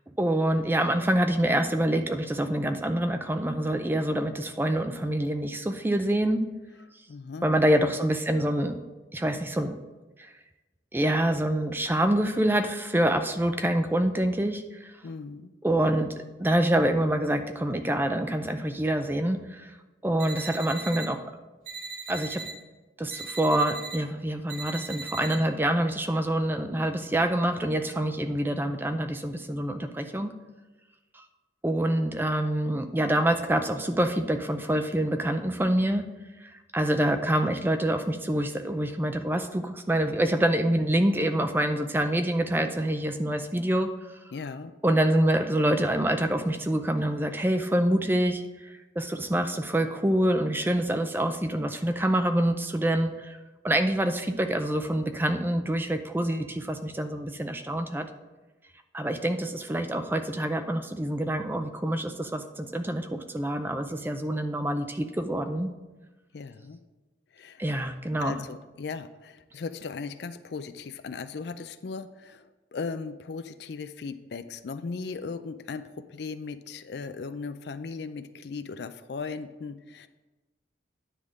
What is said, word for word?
Und ja, am Anfang hatte ich mir erst überlegt, ob ich das auf 'nen ganz anderen Account machen soll, eher so, damit das Freunde und Familie nicht so viel sehen, Mhm. weil man da ja doch so 'n bisschen so 'n ich weiß nicht, so 'n ja, so 'n Schamgefühl hat für absolut keinen Grund, denke ich. Mhm. Und dann habe ich aber irgendwann mal gesagt: „Komm, egal, dann kann's einfach jeder sehen.“ Und das hat am Anfang dann auch also, ich habe das vor ja, wie wann war das denn? Vor eineinhalb Jahren habe ich das schon mal so 'n 'n halbes Jahr gemacht und jetzt fange ich eben wieder damit an. Da hatte ich so 'n bisschen so 'ne Unterbrechung. Und, ähm, ja, damals gab's auch super Feedback von voll vielen Bekannten von mir. Also, da kamen echt Leute auf mich zu, wo ich sa wo ich gemeint habe: „Was, du guckst meine Vi“ ich habe dann irgendwie 'n Link eben auf meinen sozialen Medien geteilt, so: „Hey, hier ist 'n neues Video.“ Ja. Und dann sind mir so Leute im Alltag auf mich zugekommen und haben gesagt: „Hey, voll mutig, dass du das machst und voll cool und wie schön das alles aussieht und was für 'ne Kamera benutzt du denn?“ Und eigentlich war das Feedback, also, so von Bekannten durchweg positiv, was mich dann so 'n bisschen erstaunt hat. Aber ich denke, das ist vielleicht auch heutzutage hat man noch so diesen Gedanken: „Oh, wie komisch ist das, was ins Internet hochzuladen?“ Aber es ist ja so 'ne Normalität geworden. Ja. Ja, genau. Also, ja, das hört sich doch eigentlich ganz positiv an. Also, du hattest nur, ähm, positive Feedbacks, noch nie irgendein Problem mit, äh, irgend 'nem Familienmitglied oder Freunden?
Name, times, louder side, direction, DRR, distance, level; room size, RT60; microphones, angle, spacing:
voice 1, 0.2-6.4 7.4-8.8 9.1-9.8 10.2-10.3 10.9-14.9 15.6-16.1 16.4-19.7 20.0-21.2 22.1-22.4 23.0-30.3 31.1-31.2 31.6-36.0 36.4-44.2 44.8-48.4 49.0-53.4 53.6-58.1 58.9-65.7 67.6-68.4, right 1 dB, 10° right, 7 dB, 0.4 m, -26 dB
voice 2, 7.1-7.5 15.0-15.5 44.3-44.7 66.3-66.8 67.3-67.6 68.2-80.1, left 4 dB, 60° left, 11 dB, 0.4 m, -37 dB
sound 1, 20.2-21.1 21.6-22.5 23.1-24.0 24.5-25.3, right 4 dB, 45° right, 2.3 m, -38 dB
9.9 x 3.6 x 6.3 m, 1.1 s
head